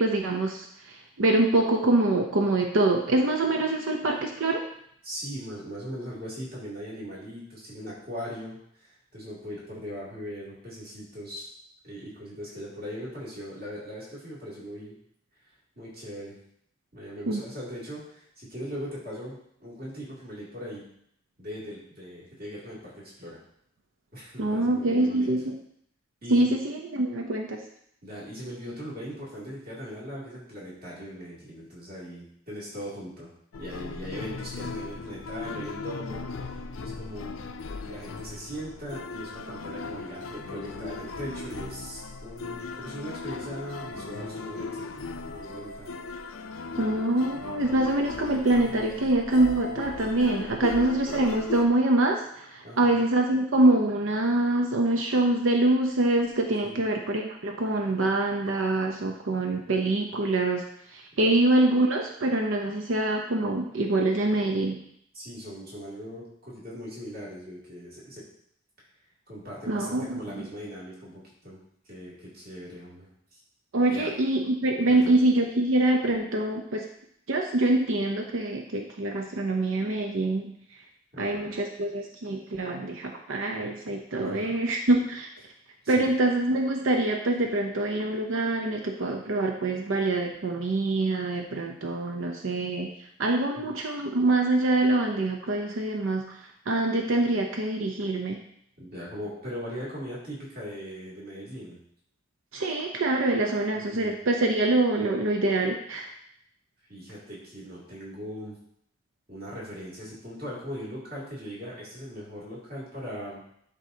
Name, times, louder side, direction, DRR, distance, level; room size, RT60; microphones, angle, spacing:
voice 1, 0.0-4.6 17.3-17.4 24.4-25.6 26.3-27.6 46.8-60.6 60.9-64.8 69.7-70.5 73.7-76.9 77.3-80.5 81.2-85.3 85.9-92.9 93.2-96.3 96.7-98.4 102.5-106.1, right 2 dB, 70° right, 2 dB, 0.6 m, -25 dB
voice 2, 5.0-11.5 11.8-15.0 15.8-16.4 16.9-20.8 21.4-23.4 24.1-25.3 26.2-26.5 28.0-37.3 37.8-45.9 50.6-50.7 52.6-53.0 56.6-56.8 65.1-68.2 69.3-73.1 73.8-74.1 74.9-75.1 81.1-81.5 84.2-84.6 85.8-86.1 93.6-93.7 98.8-101.8 103.7-104.2 106.9-108.6 109.3-113.4, equal, 45° right, -7 dB, 2.6 m, -39 dB
sound 1, 33.5-51.7, left 3 dB, 85° left, 0.5 m, -38 dB
10.5 x 4.1 x 2.8 m, 0.70 s
head